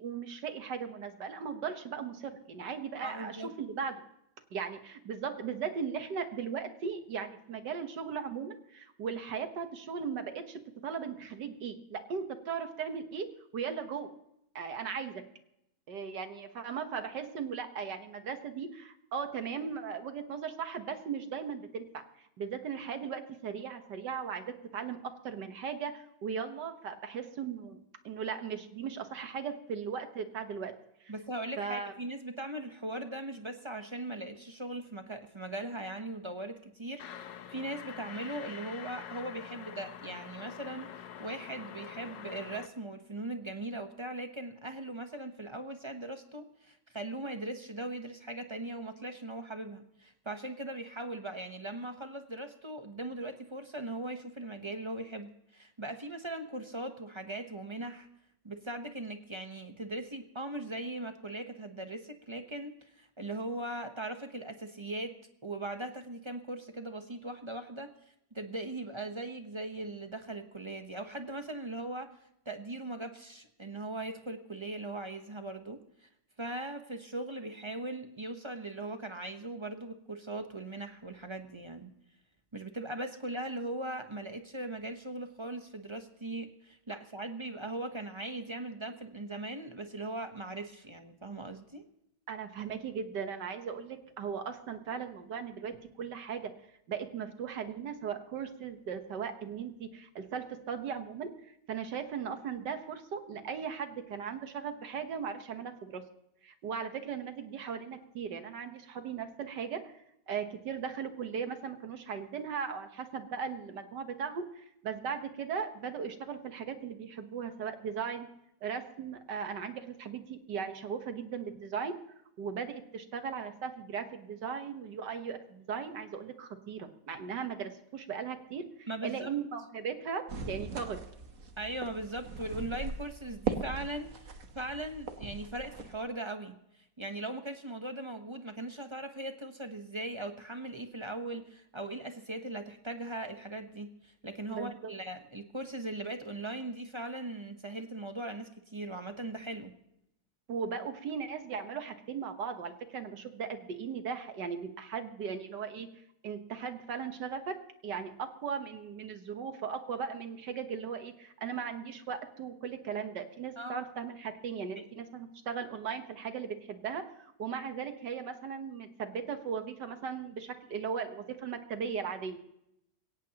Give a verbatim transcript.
ومش لاقي حاجة مناسبة، لأ ما افضلش بقى مُصِر، يعني عادي آه بقى أشوف اللي بعده، يعني بالضبط، بالذات اللي إحنا دلوقتي يعني في مجال الشغل عمومًا والحياة بتاعة الشغل ما بقِتش بتتطلب أنت خرّيج إيه، لأ أنت بتعرف تعمل إيه ويالّا go آآ أنا عايزك، آآ يعني فاهمة؟ فباحس إنه لأ، يعني المدرسة دي آه تمام وجهة نظر صح، بس مش دايمًا بتنفع، بالذات إن الحياة دلوقتي سريعة، سريعة وعايزاك تتعلم أكتر من حاجة ويالّا، فباحس إنه إنه لأ مش دي مش أصح حاجة في الوقت بتاع دلوقتي. بس هاقول ف لِك حاجة، في ناس بتعمل الحوار ده مش بس عشان ما لقيتش شغل في مكا في مجالها يعني ودوّرت كتير، في ناس بتعمله اللي هو هو بيحب ده، يعني مثلًا واحد بيحب الرسم والفنون الجميلة وبتاع، لكن أهله مثلًا في الأول ساعة دراسته خلّوه ما يدرسش ده ويدرس حاجة تانية وما طلعش إن هو حاببها، فعشان كده بيحوّل بقى، يعني لمّا خلّص دراسته قدّامه دلوقتي فرصة إن هو يشوف المجال اللي هو بيحبه، بقى في مثلًا كورسات وحاجات ومنح بتساعدك انك يعني تدرسي اه مش زي ما الكلية كانت هتدرسك، لكن اللي هو تعرفك الأساسيات وبعدها تاخدي كام كورس كده بسيط واحدة واحدة تبدأي يبقى زيك زي اللي دخل الكلية دي، أو حد مثلا اللي هو تقديره ما جابش ان هو يدخل الكلية اللي هو عايزها برضو، ففي الشغل بيحاول يوصل للي هو كان عايزه برضو بالكورسات والمنح والحاجات دي يعني. مش بتبقى بس كلها اللي هو ما لقيتش مجال شغل خالص في دراستي، لا ساعات بيبقى هو كان عايز يعمل ده في- من زمان بس اللي هو معرفش، يعني فاهمة قصدي؟ انا فهماكي جدا، انا عايزه اقول لك هو اصلا فعلا موضوع ان دلوقتي كل حاجه بقت مفتوحه لينا، سواء كورسز سواء ان انت السيلف ستادي عموما، فانا شايفه ان اصلا ده فرصه لاي حد كان عنده شغف بحاجه وما عرفش يعملها في دراسته. وعلى فكره النماذج دي حوالينا كتير، يعني انا عندي صحابي نفس الحاجه، آه، كتير دخلوا كليه مثلا ما كانوش عايزينها او على حسب بقى المجموع بتاعهم، بس بعد كده بداوا يشتغلوا في الحاجات اللي بيحبوها، سواء ديزاين، رسم. آه، انا عندي واحده صاحبتي يعني شغوفه جدا بالديزاين، وبدأت تشتغل على نفسها في الجرافيك ديزاين واليو اي يو اكس ديزاين، عايزه اقول لك خطيره مع انها ما درستوش بقالها كتير، ما الا ان بالظبط. موهبتها يعني طغت. ايوه ما بالظبط، والاونلاين كورسز دي فعلا فعلا يعني فرقت في الحوار ده قوي، يعني لو ما كانش الموضوع ده موجود ما كانتش هتعرف هي توصل ازاي او تحمل ايه في الاول او ايه الاساسيات اللي هتحتاجها الحاجات دي، لكن هو بالظبط. ال- الكورسز اللي بقت اونلاين دي فعلا سهلت الموضوع على ناس كتير، وعامة ده حلو. وبقوا في ناس بيعملوا حاجتين مع بعض، وعلى فكره انا بشوف ده قد ايه ان ده ح- يعني بيبقى حد يعني اللي هو ايه، انت حد فعلا شغفك يعني اقوى من من الظروف، واقوى بقى من حجج اللي هو ايه انا ما عنديش وقت وكل الكلام ده. في ناس اه بتعرف تعمل حاجتين، يعني في ناس مثلا بتشتغل اونلاين في الحاجه اللي بتحبها، ومع ذلك هي مثلا متثبته في وظيفه مثلا بشكل اللي هو الوظيفه المكتبيه العاديه.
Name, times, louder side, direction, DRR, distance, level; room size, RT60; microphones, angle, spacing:
voice 1, 0.0-4.0 4.5-13.3 13.5-14.1 14.5-15.2 15.9-30.7 31.0-31.1 31.6-31.9 92.3-96.5 96.9-101.3 101.7-106.0 106.4-109.9 110.3-118.3 118.6-122.0 122.4-131.0 144.5-144.9 150.5-155.9 156.2-157.6 157.8-172.4, right 6 dB, 75° right, 8 dB, 1.8 m, -38 dB
voice 2, 3.0-3.5 31.1-58.1 58.4-65.1 65.4-67.9 68.3-72.1 72.5-76.1 76.4-81.9 82.5-91.8 128.9-129.3 131.6-134.3 134.5-136.5 137.0-149.7 163.6-163.8 164.8-164.9, right 2 dB, 25° right, 6 dB, 0.7 m, -39 dB
sound 1, 37.0-42.7, left 9 dB, 90° left, 1.6 m, -46 dB
sound 2, 130.3-135.9, right 4 dB, 50° right, 1.6 m, -39 dB
21.5 x 17.5 x 2.9 m, 0.80 s
omnidirectional pair, 1.9 m